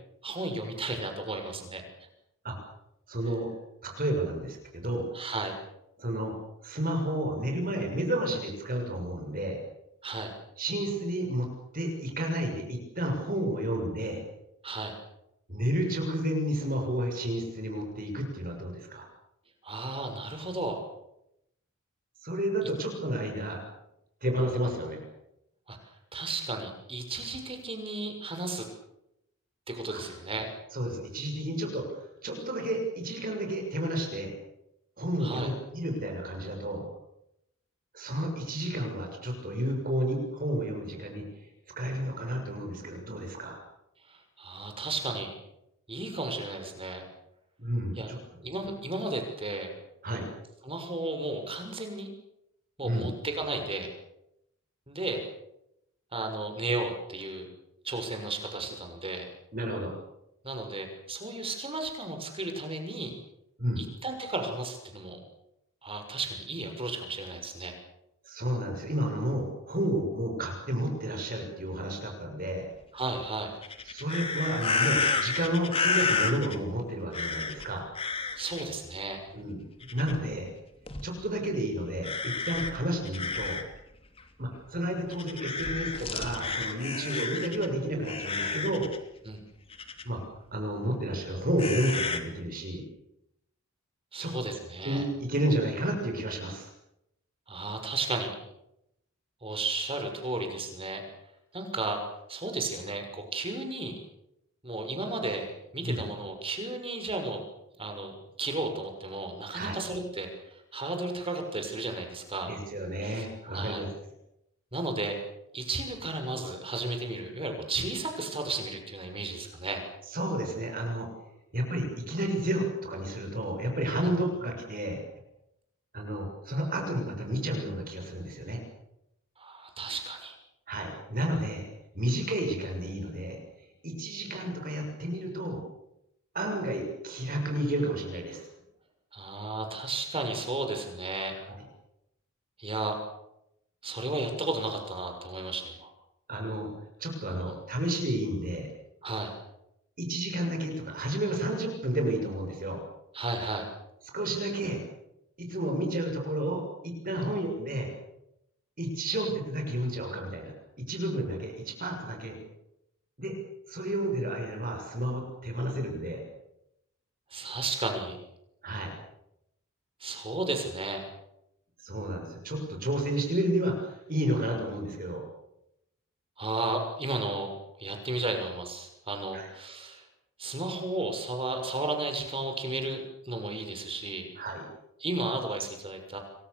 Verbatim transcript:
本読みたいなと思いますね。あ、その、例えばなんですけど、はい。その、スマホを寝る前、目覚ましで使うと思うんで、はい。寝室に持っていかないで、一旦本を読んで、はい。寝る直前にスマホを寝室に持っていくっていうのはどうですか？ああ、なるほど。それだとちょっとの間、手放せますよね。あ、確かに一時的に話すってことですよね。そうです。一時的にちょっと、ちょっとだけ、いちじかんだけ手放して、本を読はい。みるみたいな感じだと、そのいちじかんはちょっと有効に本を読む時間に使えるのかなと思うんですけど、どうですか？ああ、確かに、いいかもしれないですね。うん、いや、ちょっと今ま今までって、はい。スマホをもう完全に、もう持っうん。てかないで、で、あの、寝ようっていう挑戦の仕方してたので、なるほど。なので、そういう隙間時間を作るために、うん。一旦手から離すっていうのも、ああ、確かにいいアプローチかもしれないですね。そうなんですよ。今あのもう、本をもう買って持ってらっしゃるっていうお話だったんで、はいはい。それはあのもう時間も費やすものをもう持ってるわけじゃないですか。そうですね。うん。なので、ちょっとだけでいいので、一旦話してみると、まあ、その間当然 エスエヌエス とか、その YouTube を見るだけはできなくなっちゃうんですけど、うん。まあ、あの、持ってらっしゃる本を読むこともできるし、ちょっそうですといいね。けるんじゃないかなっていう気がします。ああ、確かに。おっしゃる通りですね。なんか、そうですよね。こう急に、もう今まで見てたもうん。のを急にじゃあもう、あの、切ろうと思っても、なかなはい。かそれってハードル高かったりするじゃないですか。ですよね。わかりはい。ます。なので、一部からまず始めてみる。いわゆるこう小さくスタートしてみるっていうようなイメージですかね。そうですね。あの、やっぱりいきなりゼロとかにすると、やっぱりうん。反動が来て、あの、その後にまた見ちゃうような気がするんですよね。あ、確かはい。なので、短い時間でいいので、いちじかんとかやってみると、案外気楽にいけるかもしれないです。ああ、確かにそうですね。はい。いや、それはやったことなかったなって思いました、今。あの、ちょっとあの、試しでいいんで、はい。いちじかんだけとか、初めはさんじゅっぷんでもいいと思うんですよ。はいはい。少しだけ、いつも見ちゃうところを一旦本読んで、一小節だけ読んじゃおうかみたいな。一部分だけ、いちパートだけ。で、それ読んでる間はスマホ手放せるんで、確かに、はい。そうですね。そうなんですよ。ちょっと挑戦してみるにはいいのかなと思うんですけど。ああ、今のやってみたいと思います。あの、スマホをさわ触らない時間を決めるのもいいですし、はい。今アドバイスいただいた、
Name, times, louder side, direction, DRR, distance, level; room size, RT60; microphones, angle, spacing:
voice 1, 0.2-1.8 5.1-5.6 10.0-10.3 14.6-14.9 19.6-20.8 25.7-28.7 29.7-30.5 35.2-35.5 44.1-45.3 45.9-47.0 48.0-48.1 48.4-49.7 50.6-52.1 52.8-53.9 54.9-55.2 56.1-57.5 57.8-59.3 60.4-63.2 63.8-65.2 65.8-67.7 72.9-73.5 78.4-79.2 89.2-89.4 94.1-95.0 97.5-98.3 99.4-101.0 101.5-102.0 102.3-104.0 104.6-107.4 107.8-112.5 113.0-113.9 114.7-115.2 115.5-119.8 124.0-124.1 129.4-130.4 139.1-141.3 142.6-143.0 143.8-145.9 147.3-147.5 149.0-149.3 153.1-153.7 167.3-168.2 170.0-171.0 176.4-177.5 177.8-180.0 180.4-184.3 185.0-186.2, right 2 dB, 25° right, 5 dB, 6.5 m, -34 dB
voice 2, 3.1-3.5 3.8-5.0 6.0-6.4 6.6-9.6 10.6-11.5 11.7-14.2 15.5-19.1 22.2-23.6 24.2-25.0 29.9-30.0 30.7-34.3 35.0-36.8 37.9-41.5 41.8-43.6 47.6-48.2 50.0-50.3 52.8-53.1 59.5-59.9 63.6-63.8 68.2-72.7 73.8-77.9 79.3-79.6 79.9-80.5 81.0-83.6 84.4-88.9 90.0-90.2 90.5-92.9 94.2-94.3 94.8-96.7 105.8-106.0 109.5-109.8 112.4-113.9 120.1-121.1 121.5-125.0 125.9-128.6 129.8-129.9 130.7-131.7 131.9-135.6 136.3-138.5 141.4-141.5 146.3-146.7 147.0-148.7 150.0-152.8 154.1-154.8 155.4-157.9 158.8-162.4 163.2-163.4 163.7-166.2 168.6-168.9 171.8-175.2 179.3-179.5 184.4-184.6, right 1 dB, 40° right, 2 dB, 6.8 m, -31 dB
sound 1, 73.6-76.6 77.1-77.7 78.0-78.6 79.8-80.3 80.9-81.1 82.0-83.8 84.2-84.3 85.1-87.7 88.0-89.0 89.7-90.0 91.6-92.2, left 4 dB, 25° left, 2.9 m, -30 dB
29.0 x 24.0 x 7.1 m, 0.81 s
head